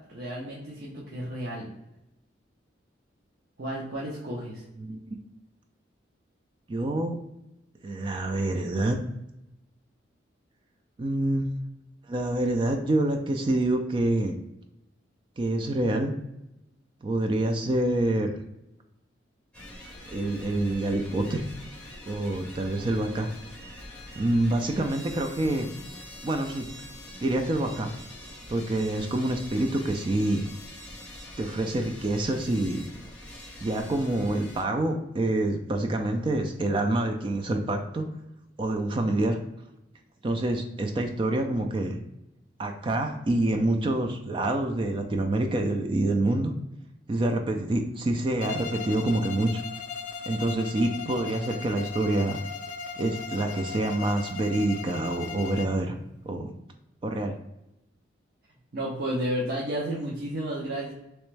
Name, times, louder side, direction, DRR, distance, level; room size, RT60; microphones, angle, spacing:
voice 1, 0.1-1.7 3.6-4.6 58.7-60.9, right 1 dB, 55° right, -5 dB, 0.7 m, -32 dB
voice 2, 4.8-5.2 6.7-7.2 7.8-9.0 11.0-11.5 12.1-14.4 15.4-16.1 17.0-18.3 20.1-21.4 22.1-23.3 24.2-25.7 26.2-26.7 27.2-27.9 28.5-30.4 31.4-32.8 33.6-38.1 38.6-39.4 40.2-42.0 42.6-46.5 47.1-49.6 50.3-52.4 53.0-56.0 56.2-56.5 57.0-57.3, right 1 dB, 30° right, 5 dB, 0.3 m, -27 dB
sound 1, 19.5-34.6, left 1 dB, 5° left, 0.6 m, -44 dB
Bowed string instrument, 48.4-55.9, left 6 dB, 45° left, 0.4 m, -38 dB
3.3 x 3.1 x 3.2 m, 0.88 s
head